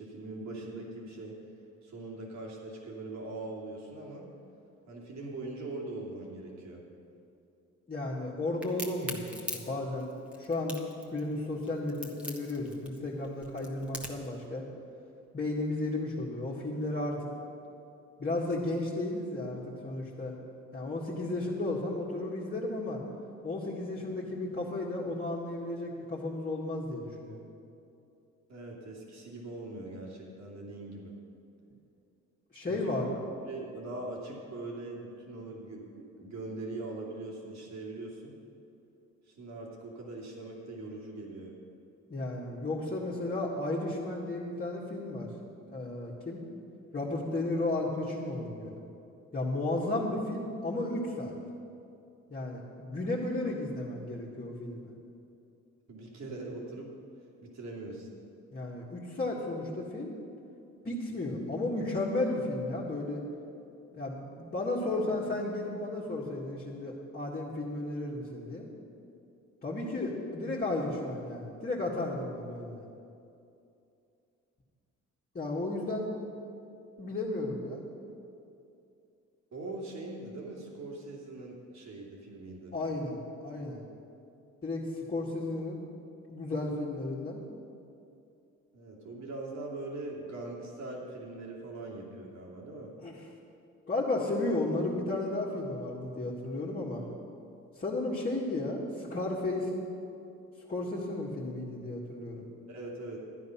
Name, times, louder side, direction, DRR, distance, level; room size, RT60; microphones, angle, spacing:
voice 1, 0.0-1.4 1.8-4.3 4.9-6.8 28.5-31.1 32.7-38.3 39.3-41.5 55.9-56.9 57.4-58.1 79.5-82.7 88.7-92.9 102.7-103.2, right 2 dB, 65° right, -2 dB, 2.7 m, -41 dB
voice 2, 7.9-10.1 10.4-10.8 11.1-14.6 15.3-17.3 18.2-20.3 20.7-23.0 23.4-27.4 32.5-33.1 42.1-45.3 45.7-46.4 46.9-48.7 49.3-51.4 52.3-54.9 58.5-60.1 60.8-63.2 63.9-68.7 69.6-72.8 75.3-76.1 77.0-77.8 82.7-83.8 84.6-85.8 86.3-87.4 93.0-93.2 93.9-97.0 97.8-99.7 100.7-102.5, left 2 dB, 30° left, -6 dB, 1.9 m, -33 dB
Crack, 8.6-14.3, left 1 dB, 5° right, 1.4 m, -41 dB
12.5 x 9.5 x 5.8 m, 2.7 s
cardioid pair, 90°, 30 cm